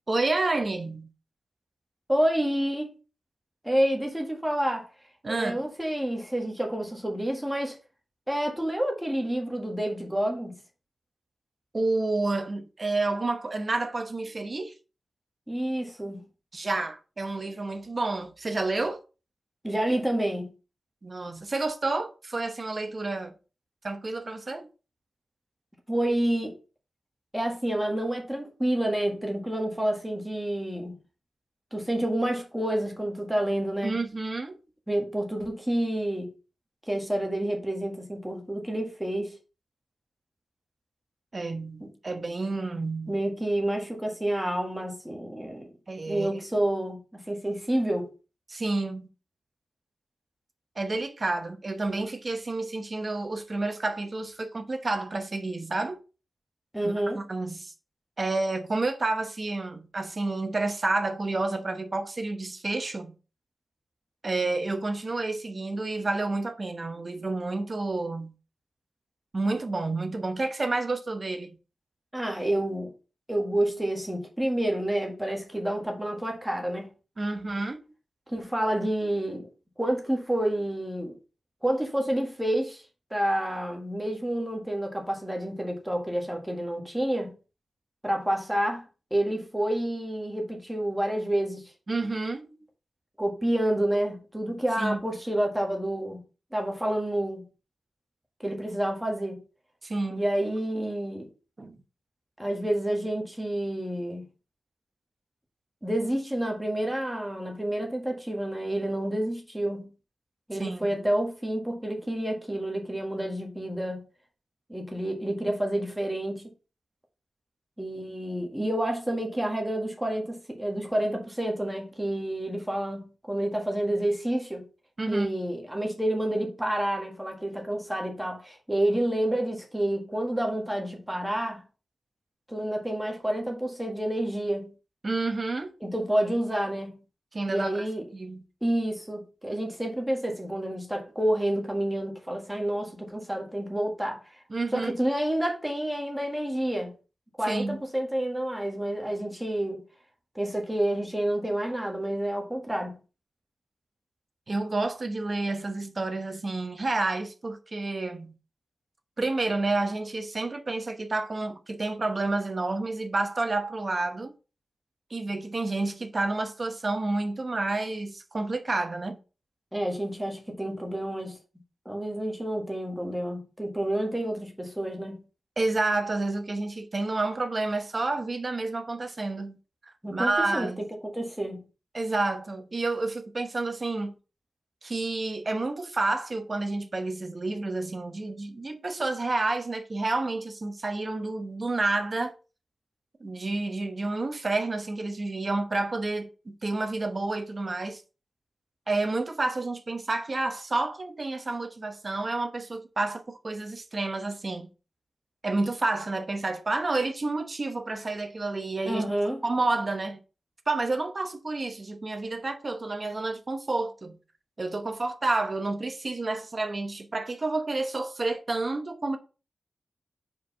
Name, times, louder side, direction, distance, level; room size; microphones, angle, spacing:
voice 1, 0.1-1.1 5.2-5.6 11.7-14.7 16.5-19.0 21.0-23.3 23.8-24.7 33.8-34.6 41.3-43.2 45.9-46.4 48.5-49.1 50.8-56.0 56.8-57.7 58.2-63.1 64.2-68.3 69.3-71.5 77.2-77.8 91.9-92.6 94.8-95.0 99.8-100.2 101.6-101.8 110.6-110.9 125.0-125.3 135.0-135.7 137.3-137.8 138.1-138.4 144.5-144.9 147.5-147.8 154.5-158.3 159.2-164.3 165.1-169.2 175.6-179.6 179.8-180.8 181.9-184.2 184.8-192.3 193.2-198.0 198.9-204.7 205.4-209.0 209.4-210.2 210.7-214.1 214.6-219.2, right 2 dB, 35° right, 1.0 m, -29 dB
voice 2, 2.1-2.9 3.6-4.9 5.3-7.8 8.3-10.6 15.5-16.2 19.6-20.5 25.9-26.5 27.3-31.0 31.7-34.0 34.9-36.3 36.9-39.3 41.8-41.9 43.1-45.7 46.1-48.1 56.7-57.2 72.1-72.9 73.3-76.9 78.3-79.5 79.8-81.2 81.6-82.8 83.1-87.3 88.0-88.8 89.1-91.7 93.2-96.2 96.5-97.5 98.4-99.4 100.1-101.3 102.4-104.2 105.8-109.9 110.5-114.0 114.7-116.5 117.8-124.6 125.1-131.6 132.5-134.7 135.8-137.0 137.5-138.0 138.6-144.4 144.7-146.9 147.4-149.8 150.3-153.0 169.7-171.4 171.8-175.2 180.0-180.7 181.0-181.6 208.9-209.4, right 1 dB, 5° right, 1.7 m, -29 dB
5.0 x 4.7 x 5.4 m
wide cardioid pair, 145°, 0 cm